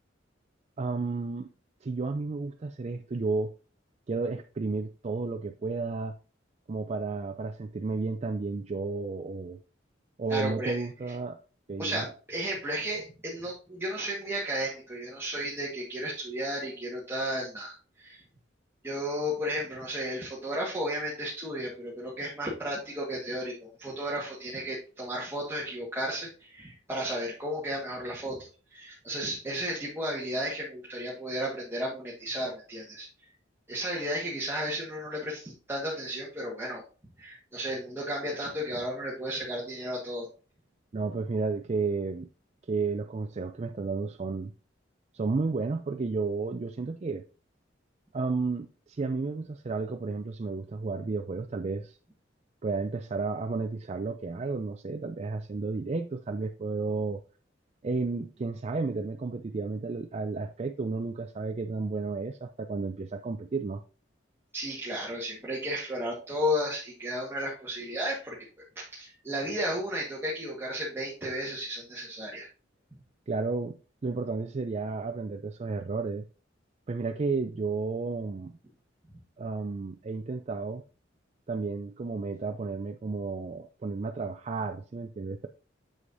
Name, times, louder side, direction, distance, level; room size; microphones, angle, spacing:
voice 1, 0.8-1.5 1.8-3.5 4.1-6.2 6.7-9.6 10.2-11.4 11.7-12.0 40.9-42.3 42.7-44.5 45.1-47.2 48.1-52.0 52.6-57.2 57.8-63.8 73.3-73.8 74.0-76.3 76.9-78.6 79.4-80.8 81.5-85.5, right 3 dB, 35° right, 0.4 m, -32 dB
voice 2, 10.3-11.1 11.8-18.2 18.8-33.1 33.7-36.8 37.2-40.3 64.5-68.4 68.7-72.5, equal, 15° right, 1.5 m, -33 dB
7.7 x 6.3 x 2.6 m
head